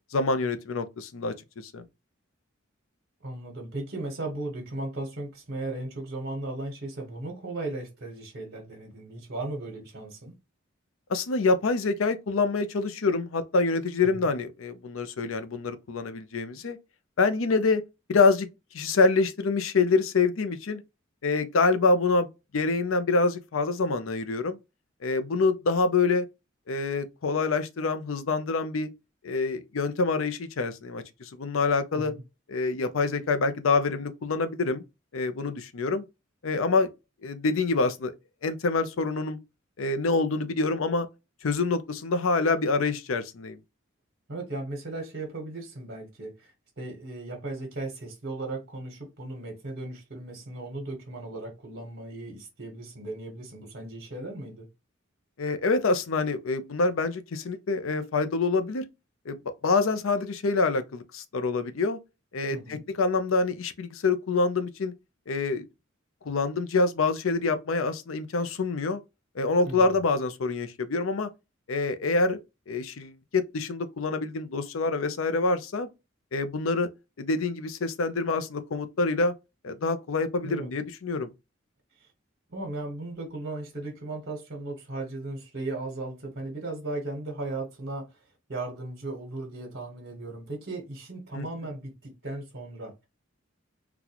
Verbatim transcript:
zaman yönetimi noktasında açıkçası. Anladım. Peki mesela bu dokümantasyon kısmı eğer en çok zamanını alan şeyse bunu kolaylaştırıcı şeyler denedin mi? Hiç var mı böyle bir şansın? Aslında yapay zekâyı kullanmaya çalışıyorum. Hatta Hı yöneticilerim de, hı. hani, eee, bunları söylüyor, hani, bunları kullanabileceğimizi. Ben yine de birazcık kişiselleştirilmiş şeyleri sevdiğim için, eee, galiba buna gereğinden birazcık fazla zaman ayırıyorum. Eee, bunu daha böyle, eee, kolaylaştıran, hızlandıran bir, eee, yöntem arayışı içerisindeyim açıkçası. Bununla Hı hı. alakalı, eee, yapay zekâyı belki daha verimli kullanabilirim. Eee, bunu düşünüyorum. Eee, ama, eee, dediğin gibi aslında en temel sorununun Eee, ne olduğunu biliyorum ama çözüm noktasında hâlâ bir arayış içerisindeyim. Evet, ya, mesela şey yapabilirsin belki, işte, eee, yapay zekâya sesli olarak konuşup bunu metne dönüştürmesini, onu doküman olarak kullanmayı isteyebilirsin, deneyebilirsin. Bu sence işe yarar mıydı? Eee, evet, aslında, hani, eee, bunlar bence kesinlikle, eee, faydalı olabilir. Eee, ba bazen sadece şeyle alakalı kısıtlar olabiliyor. Hı Eee, hı. teknik anlamda, hani, iş bilgisayarı kullandığım için, eee, kullandığım cihaz bazı şeyleri yapmaya aslında imkân sunmuyor. Eee, o noktalarda Hımm. bazen sorun yaşayabiliyorum ama, eee, eğer, eee, şirket dışında kullanabildiğim dosyalar vesaire varsa, eee, bunları, eee, dediğin gibi seslendirme aslında komutlarıyla, eee, daha kolay yapabilirim Evet. diye düşünüyorum. Tamam, yani, bunu da kullan, işte, dokümantasyon not harcadığın süreyi azaltıp, hani, biraz daha kendi hayatına yardımcı olur diye tahmin ediyorum. Peki, işin Hı hı. tamamen bittikten sonra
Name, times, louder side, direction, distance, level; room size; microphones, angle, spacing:
voice 1, 0.1-1.3 1.6-1.8 11.1-16.8 17.2-17.8 18.1-18.5 18.7-20.8 21.2-24.6 25.0-26.3 26.7-28.9 29.2-32.1 32.5-34.8 35.1-36.0 36.4-36.9 37.2-38.1 38.4-39.4 39.8-41.1 41.4-43.6 55.4-58.9 59.3-59.4 59.6-62.0 62.3-64.9 65.3-65.6 66.3-69.0 69.3-71.3 71.7-72.4 72.7-75.9 76.3-76.9 77.2-79.3 79.6-81.3 91.3-91.5, left 3 dB, 80° left, 0.6 m, -26 dB
voice 2, 3.2-10.3 14.0-14.3 31.9-32.2 44.3-54.7 62.5-62.8 69.6-70.0 80.4-80.7 82.0-82.1 82.5-88.2 88.5-93.1, right 2 dB, 55° right, 1.2 m, -36 dB
3.9 x 2.3 x 2.9 m
head